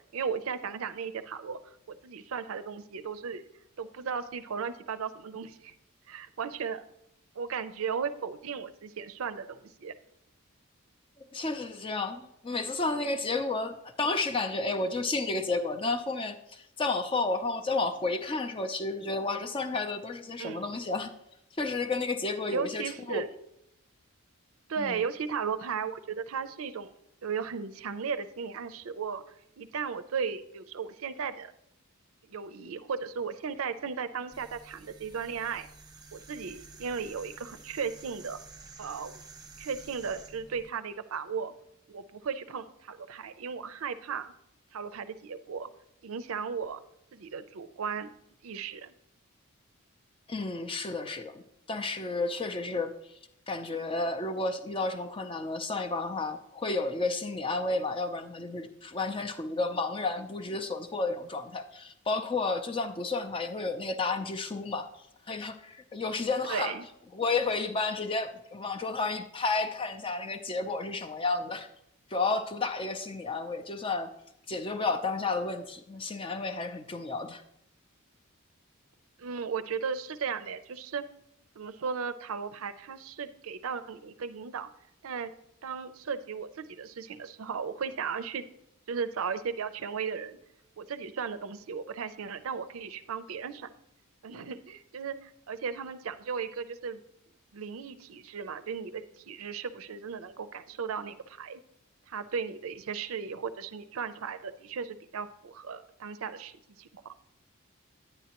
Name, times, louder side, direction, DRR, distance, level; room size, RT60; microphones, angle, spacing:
voice 1, 0.1-3.4 3.8-5.7 6.1-6.8 7.4-9.9 20.4-20.7 22.5-23.3 24.7-26.9 27.2-29.2 29.6-31.5 32.3-35.7 36.1-38.4 38.8-39.2 39.6-41.5 41.9-44.3 44.7-45.7 46.0-46.8 47.1-48.1 48.4-48.9 66.5-66.9 79.2-81.1 81.6-84.7 85.0-85.3 85.6-88.4 88.9-90.4 90.8-93.7 94.2-97.0 97.5-101.6 102.1-107.1, right 6 dB, 70° right, 12 dB, 0.5 m, -36 dB
voice 2, 11.3-21.1 21.6-23.2 24.8-25.0 50.3-51.4 51.7-52.9 53.5-64.9 65.3-66.7 67.1-71.7 72.1-74.1 74.5-77.4, left 3 dB, 25° left, 7 dB, 0.5 m, -31 dB
sound 1, 34.3-40.7, right 3 dB, 20° right, 0.8 m, -51 dB
9.9 x 9.3 x 2.9 m, 0.79 s
head